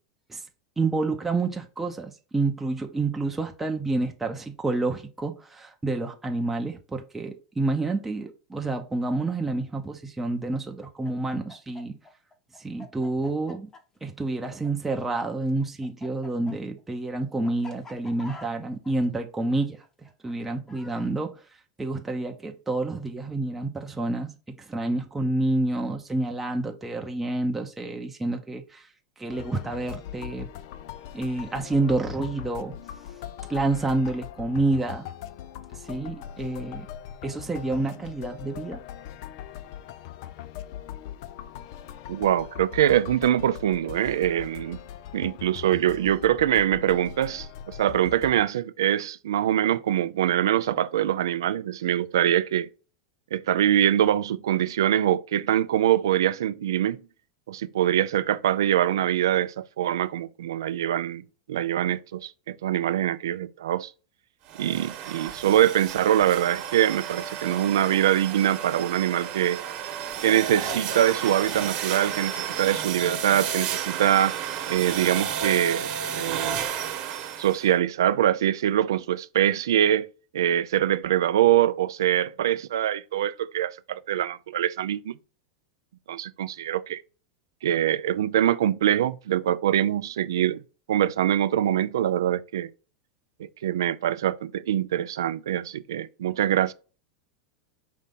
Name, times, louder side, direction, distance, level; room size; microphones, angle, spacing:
voice 1, 0.8-12.0 12.6-13.7 14.0-19.8 20.2-21.3 21.8-24.3 24.7-28.8 29.2-30.5 31.1-32.7 33.5-35.1 35.9-36.9 37.2-38.8, right 2 dB, 10° right, 0.7 m, -28 dB
Chicken rooster, 10.8-15.2 15.5-21.1, left 2 dB, 20° left, 1.0 m, -47 dB
sound 1, 29.3-48.4, left 11 dB, 60° left, 0.4 m, -41 dB
voice 2, 42.1-44.8 45.1-52.7 53.3-57.0 57.5-61.2 61.5-63.9 64.6-69.6 70.2-74.4 74.7-76.6 77.4-80.1 80.3-85.2 86.1-87.0 87.6-90.6 90.9-92.7 93.4-96.7, right 11 dB, 80° right, 0.3 m, -24 dB
sound 2, 64.5-77.7, right 8 dB, 50° right, 1.1 m, -32 dB
5.2 x 2.7 x 3.7 m
hypercardioid pair, 105°, 2 cm